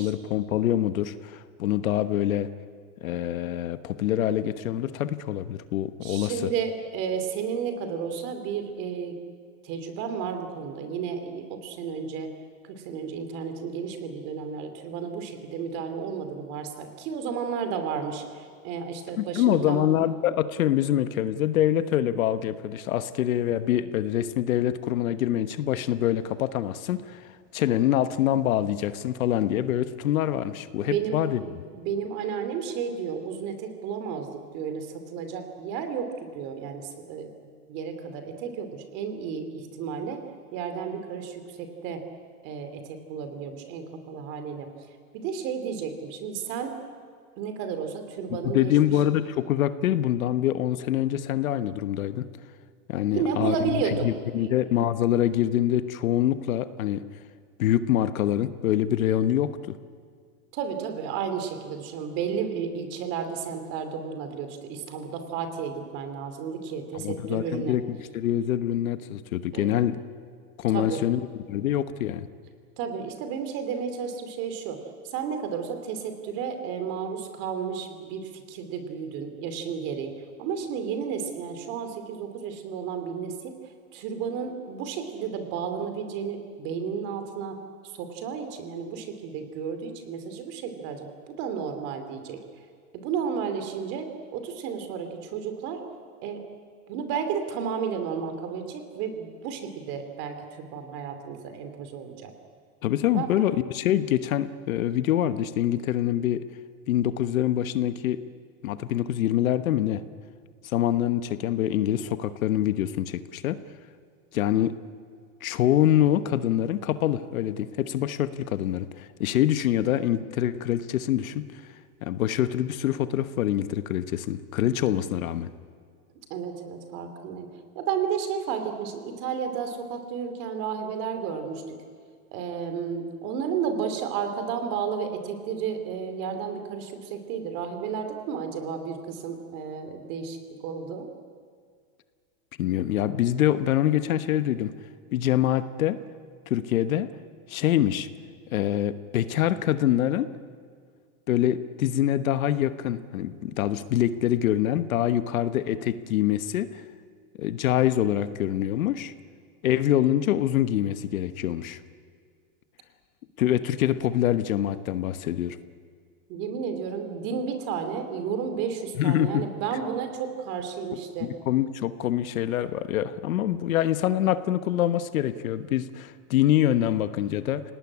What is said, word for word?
pompalıyor mudur? Bunu daha böyle e, popüler hale getiriyor mudur? Tabii ki olabilir. Bu olası. Şimdi e, senin ne kadar olsa bir e, tecrüben var bu konuda. Yine otuz sene önce, kırk sene önce internetin gelişmediği dönemlerde türbana bu şekilde müdahale olmadığını varsa, ki o zamanlar da varmış. E, işte başında... O zamanlarda atıyorum bizim ülkemizde devlet öyle bir algı yapıyordu. İşte askeri veya bir resmi devlet kurumuna girmen için başını böyle kapatamazsın. Çenenin altından bağlayacaksın falan diye böyle tutumlar varmış. Bu hep benim, var ya. Benim anneannem şey diyor, uzun etek bulamazdık diyor, öyle satılacak bir yer yoktu diyor. Yani yere kadar etek yokmuş. En iyi ihtimalle yerden bir karış yüksekte e, etek bulabiliyormuş en kapalı haliyle. Bir de şey diyecektim, şimdi sen ne kadar olsa türbanın... Dediğim geçmiş... bu arada çok uzak değil. Bundan bir on sene önce sen de aynı durumdaydın. Yani yine bulabiliyordun. Mağazalara girdiğinde çoğunlukla hani büyük markaların böyle bir reyonu yoktu. Tabii tabii aynı şekilde düşünüyorum. Belli bir ilçelerde, semtlerde bulunabiliyor. İşte İstanbul'da Fatih'e gitmen lazımdı ki tesettür ürünü. Zaten direkt müşteriye özel ürünler satıyordu. Genel konvansiyonel ürünleri de yoktu yani. Tabii işte benim şey demeye çalıştığım şey şu. Sen ne kadar olsa tesettüre e, maruz kalmış bir fikirde büyüdün yaşın gereği. Ama şimdi yeni nesil, yani şu an sekiz dokuz yaşında olan bir nesil türbanın bu şekilde de bağlanabileceğini beyninin altına sokacağı için, yani bu şekilde gördüğü için mesajı bu şekilde alacak. Bu da normal diyecek. E, bu normalleşince otuz sene sonraki çocuklar e, bunu belki de tamamıyla normal kabul edecek ve bu şekilde belki türban hayatımıza empoze olacak. Tabii tabii ha. Böyle şey geçen e, video vardı işte İngiltere'nin bir bin dokuz yüzlerin başındaki, hatta bin dokuz yüz yirmilerde mi ne zamanlarını çeken böyle İngiliz sokaklarının videosunu çekmişler. Yani çoğunluğu kadınların kapalı, öyle değil. Hepsi başörtülü kadınların. E şeyi düşün ya da İngiltere kraliçesini düşün. Yani başörtülü bir sürü fotoğrafı var İngiltere kraliçesinin. Kraliçe olmasına rağmen. Evet evet farkındayım. Ya ben bir de şey fark etmiştim. İtalya'da sokakta yürürken rahibeler görmüştük. Ee, onların da başı arkadan bağlı ve etekleri e, yerden bir karış yüksekteydi. Rahibelerde de mi acaba bir kısım e, değişiklik oldu? Bilmiyorum. Ya bizde, ben onu geçen şeyde duydum. Bir cemaatte Türkiye'de şeymiş, e, bekar kadınların böyle dizine daha yakın, hani daha doğrusu bilekleri görünen daha yukarıda etek giymesi e, caiz olarak görünüyormuş. Evli olunca uzun giymesi gerekiyormuş. Ve Türkiye'de popüler bir cemaatten bahsediyorum. Yemin ediyorum din bir tane, yorum beş yüz tane. Yani ben buna çok karşıyım işte. Komik, çok komik şeyler var ya. Ama bu, ya insanların aklını kullanması gerekiyor. Biz dini yönden bakınca da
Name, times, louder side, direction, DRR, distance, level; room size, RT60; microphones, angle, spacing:
voice 1, 0.0-2.5 3.0-6.5 19.2-31.4 48.5-52.3 52.9-53.5 54.0-57.0 57.6-59.8 67.0-70.0 70.6-71.2 71.5-72.3 102.8-106.4 106.9-108.2 108.6-110.0 110.6-113.6 114.3-114.8 115.4-121.6 122.0-125.5 142.6-144.7 145.1-146.0 146.5-147.1 147.5-148.1 148.5-150.3 151.3-156.8 157.4-159.1 159.6-161.8 163.4-165.6 169.0-169.4 171.2-177.6, left 12 dB, 65° left, 12 dB, 1.2 m, -25 dB
voice 2, 6.0-9.2 9.6-12.3 12.6-19.9 30.8-37.3 37.7-40.2 40.5-42.0 42.4-44.7 45.1-46.8 47.4-48.9 53.1-54.1 54.3-54.5 60.5-67.8 69.5-69.7 70.7-71.0 72.8-74.8 75.0-83.5 83.9-87.6 87.8-92.4 92.9-95.8 96.2-96.4 96.9-102.3 103.1-103.3 126.3-127.5 127.7-131.8 132.3-140.4 140.6-141.1 166.3-171.3, right 7 dB, 30° right, 8 dB, 2.8 m, -32 dB
28.5 x 18.5 x 9.9 m, 2.1 s
supercardioid pair, 175°, 45 cm